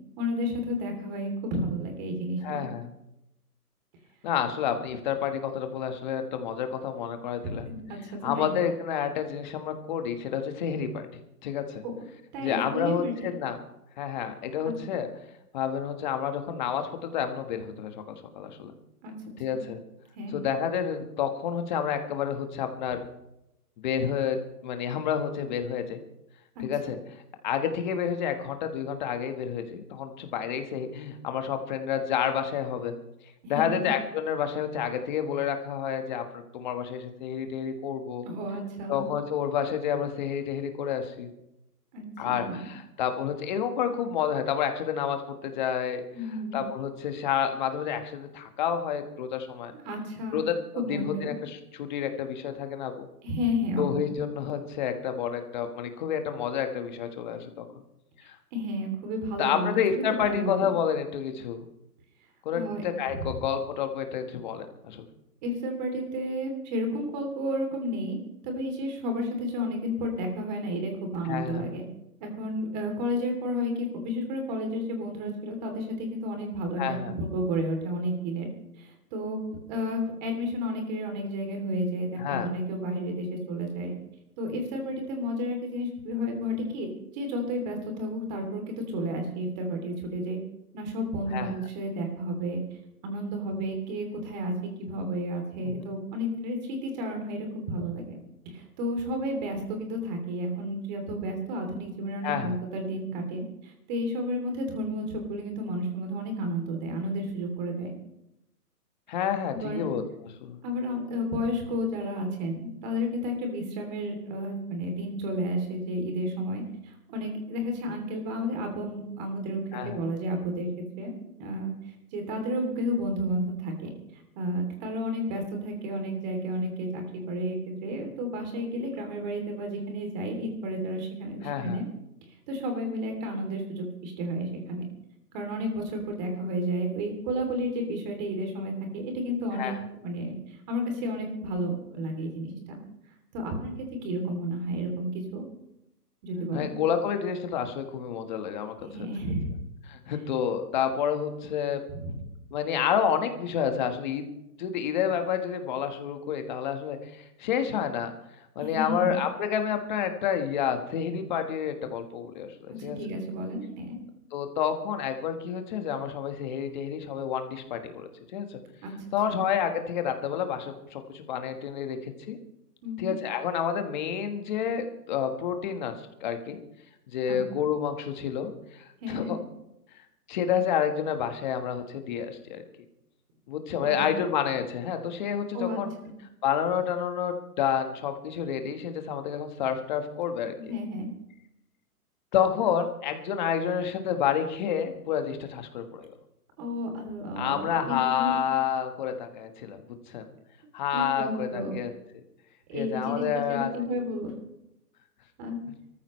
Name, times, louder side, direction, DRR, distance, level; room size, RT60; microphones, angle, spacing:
voice 1, 0.2-2.6 7.4-8.6 11.8-11.9 12.3-13.1 14.6-14.7 19.0-19.2 19.5-19.6 20.1-20.3 26.5-26.6 33.4-33.9 38.2-39.0 41.9-42.6 46.1-46.6 49.7-50.4 50.8-51.3 53.2-54.0 58.5-59.7 59.9-60.7 62.5-62.8 63.1-63.4 65.4-68.2 68.4-71.8 72.2-78.5 78.8-79.4 79.7-83.9 84.4-90.4 90.7-92.6 93.0-94.5 94.8-98.2 98.4-107.9 109.5-109.9 110.6-116.6 117.1-119.6 119.8-120.7 121.0-121.1 121.4-121.7 122.1-123.9 124.3-131.9 132.5-134.9 135.3-139.7 140.0-142.8 143.3-143.7 144.0-145.4 146.2-146.8 148.8-149.5 151.9-152.2 158.6-159.2 162.8-164.0 168.8-169.4 172.8-173.1 177.3-177.4 179.0-179.4 183.8-184.1 185.5-186.1 190.6-191.1 196.6-198.3 200.9-201.8 202.7-204.3 205.4-205.6, equal, 25° right, 4 dB, 3.1 m, -32 dB
voice 2, 2.4-2.9 4.2-7.7 8.2-11.8 12.4-13.6 14.0-15.1 15.5-18.7 19.4-19.8 20.3-23.0 23.8-24.4 24.6-26.0 26.6-27.0 27.4-32.9 33.5-38.3 38.9-41.3 42.2-46.0 46.5-49.7 50.3-50.5 50.9-53.1 53.8-57.7 58.2-58.3 59.4-61.6 62.4-65.0 71.2-71.7 76.8-77.1 82.2-82.5 91.3-91.5 95.6-95.8 102.2-102.6 109.1-110.6 119.7-120.0 131.4-131.8 139.6-139.8 146.5-149.1 149.9-151.8 152.1-152.2 152.5-154.3 154.6-158.1 158.5-163.0 164.3-168.6 169.1-172.4 173.0-175.9 176.2-176.6 177.1-179.4 180.3-182.6 183.5-185.9 186.4-190.5 192.3-196.1 197.4-199.8 200.1-200.2 200.7-201.9 202.7-203.7, left 8 dB, 30° left, 6 dB, 1.5 m, -29 dB
24.0 x 14.5 x 3.2 m, 0.86 s
hypercardioid pair, 160°, 47 cm